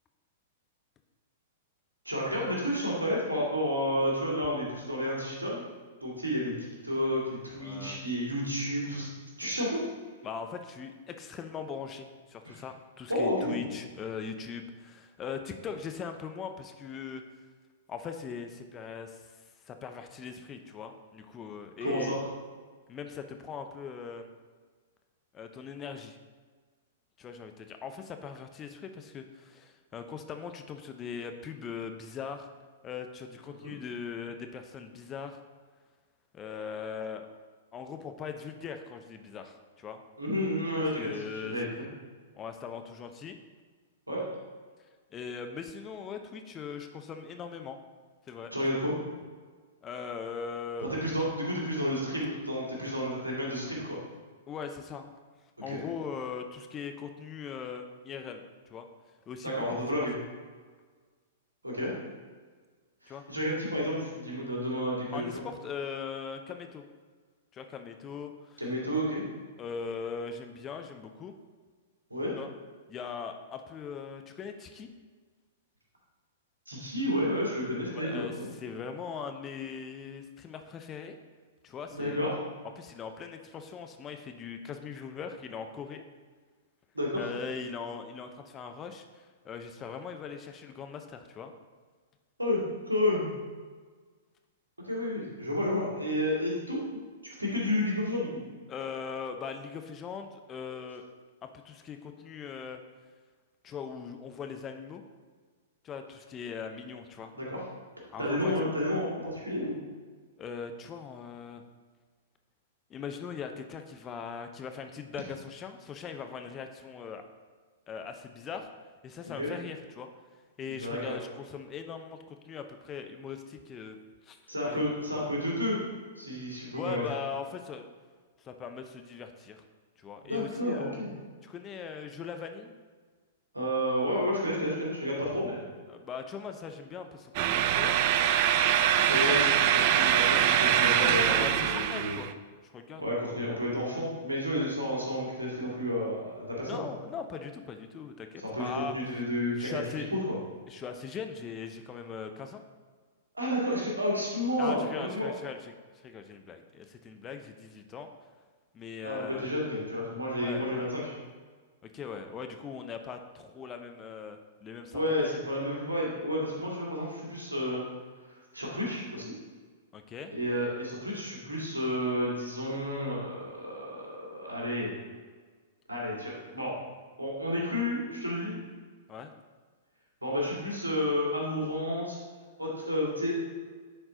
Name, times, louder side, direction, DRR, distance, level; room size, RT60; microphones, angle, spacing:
voice 1, 2.0-5.6 6.0-9.1 9.4-9.8 12.4-12.6 13.1-13.6 21.8-22.2 33.6-33.7 40.2-41.9 44.1-44.2 48.5-49.0 50.8-54.0 55.7-55.8 59.4-60.2 61.6-61.9 63.0-65.4 68.6-69.2 72.1-72.3 76.7-78.5 81.9-82.3 86.9-87.3 92.4-93.3 94.8-96.8 97.4-98.4 107.3-107.6 108.2-109.7 119.2-119.5 120.7-121.1 124.5-125.8 126.2-127.0 130.2-131.1 133.5-135.7 139.0-142.2 143.0-146.8 148.4-150.3 153.3-155.3 159.0-161.1 164.9-167.8 168.3-169.3 170.3-174.9 175.9-176.7 177.2-178.6 180.2-182.2 182.6-183.3, left 1 dB, 85° right, -3 dB, 2.2 m, -31 dB
voice 2, 7.6-8.0 10.2-17.2 17.9-19.3 19.7-22.2 22.9-24.3 25.3-26.2 27.2-32.5 32.8-35.4 36.3-37.3 37.7-40.0 41.0-41.6 42.3-43.4 45.1-47.8 48.3-48.6 49.8-50.9 54.5-55.1 55.6-58.9 59.3-59.8 63.1-63.2 65.1-66.8 67.5-68.6 69.6-71.3 72.4-72.5 72.9-74.9 77.9-81.2 81.6-82.3 82.8-86.0 87.2-91.5 98.7-101.0 101.4-102.8 103.6-105.0 105.8-107.3 108.1-108.6 110.4-111.6 112.9-117.2 117.9-118.7 119.0-120.1 120.6-124.0 124.2-124.4 124.6-125.1 126.7-127.9 128.4-129.6 130.0-131.0 131.4-132.8 135.9-138.0 139.0-139.6 140.9-142.3 142.6-143.0 146.7-148.9 149.6-150.1 150.7-152.6 154.6-158.1 158.7-159.5 160.4-160.9 161.8-165.4 169.9-170.3 179.1-179.3, left 6 dB, 25° left, 6 dB, 0.7 m, -40 dB
sound 1, 137.3-142.3, right 10 dB, 45° right, 0.4 m, -24 dB
9.9 x 4.5 x 3.8 m, 1.5 s
figure-of-eight pair, 105°, 0 cm